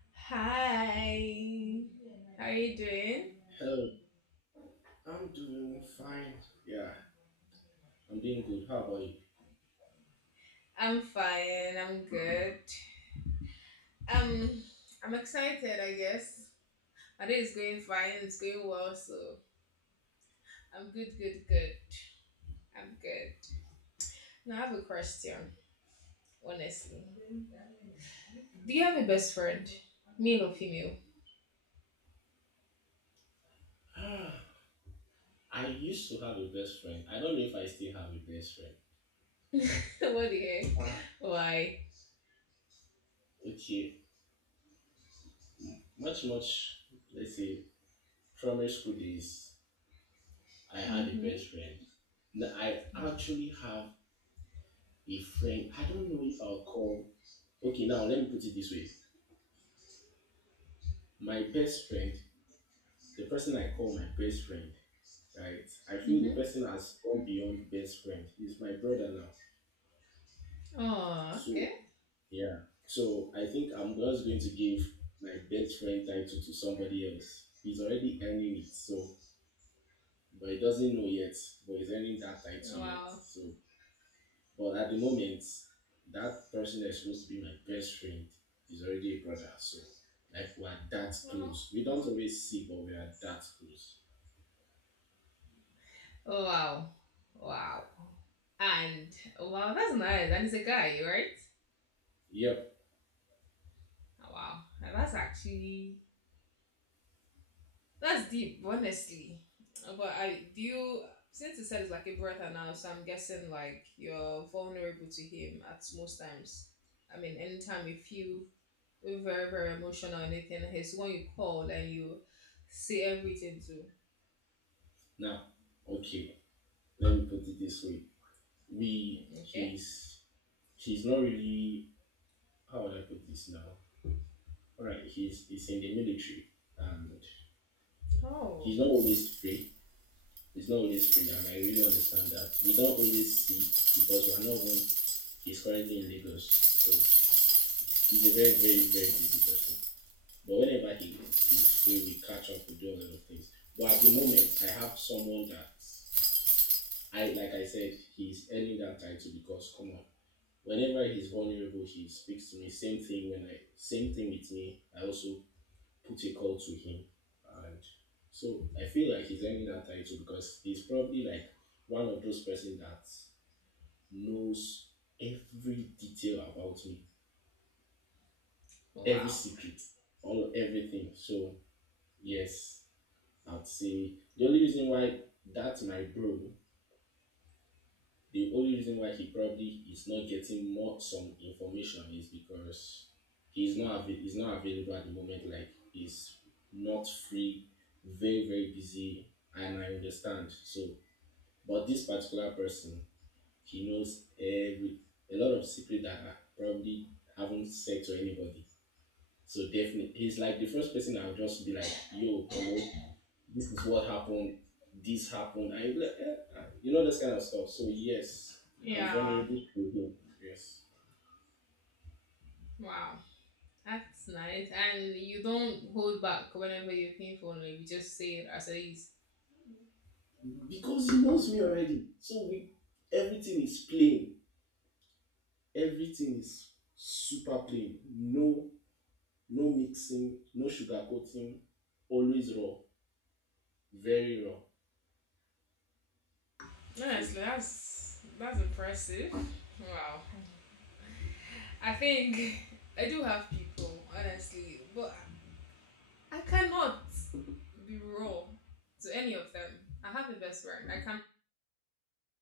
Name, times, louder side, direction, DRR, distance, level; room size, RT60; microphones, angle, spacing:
voice 1, 0.0-3.6 5.3-6.2 6.9-7.1 7.4-7.6 10.4-13.8 14.1-16.5 17.0-19.4 20.4-22.1 22.7-23.6 24.0-25.5 26.4-31.0 39.5-42.0 45.1-45.2 45.6-45.7 50.5-51.4 52.9-53.1 55.3-55.5 59.9-60.0 60.8-60.9 63.0-63.2 65.0-65.2 65.8-66.4 70.7-71.8 82.6-83.2 91.2-91.5 91.9-92.1 95.8-96.9 97.4-98.1 98.6-101.3 104.2-106.0 108.0-109.4 109.8-116.6 117.1-118.4 119.0-123.9 129.1-129.7 134.0-134.2 138.1-138.7 179.0-179.3 211.8-212.2 212.5-213.1 218.8-219.5 222.8-223.3 223.8-224.0 224.3-229.0 229.6-229.9 246.6-258.6 259.0-261.2, left 4 dB, 70° left, 0 dB, 0.9 m, -37 dB
voice 2, 3.5-3.9 4.5-4.7 5.0-7.0 8.1-9.2 33.9-34.5 35.5-38.7 40.8-41.0 43.4-44.0 45.6-46.7 47.1-47.6 48.4-49.5 50.7-51.8 52.3-53.9 55.1-57.1 57.6-58.9 61.2-62.2 63.2-64.7 65.3-65.6 65.9-69.3 71.4-71.7 72.3-74.9 75.2-79.1 80.3-83.0 83.3-83.5 84.6-85.6 86.1-88.2 88.7-89.8 90.3-93.9 102.3-102.7 125.2-125.4 125.9-126.3 127.0-128.0 128.7-130.1 130.8-131.8 132.7-133.7 134.8-136.4 136.8-137.4 138.6-139.7 140.5-143.7 143.9-144.9 145.4-147.1 148.1-149.8 150.4-153.5 153.7-156.0 157.1-160.0 160.6-165.4 166.0-167.0 167.4-167.9 168.3-171.5 171.9-173.2 174.1-174.8 175.2-177.0 179.0-179.7 180.2-181.6 182.2-182.7 183.4-186.5 188.3-193.0 193.5-196.3 196.7-197.6 198.0-199.2 199.5-200.9 201.6-203.0 203.7-205.0 205.3-207.1 207.4-208.6 209.5-212.9 213.5-214.6 214.9-218.5 218.9-220.1 220.4-220.8 230.4-232.7 233.1-234.3 235.7-236.6 237.0-238.7 239.5-241.6 242.1-242.8 243.9-244.6 247.1-247.3 249.3-249.5, equal, ahead, -5 dB, 0.8 m, -36 dB
sound 1, 139.0-139.6 140.4-140.5 140.9-145.5 145.7-145.9 146.4-150.0 151.0-152.7 153.0-153.1 153.8-155.6 156.1-157.4 157.8-157.9, right 4 dB, 65° right, 0.8 m, -27 dB
2.4 x 2.3 x 2.2 m, 0.32 s
omnidirectional pair, 1.6 m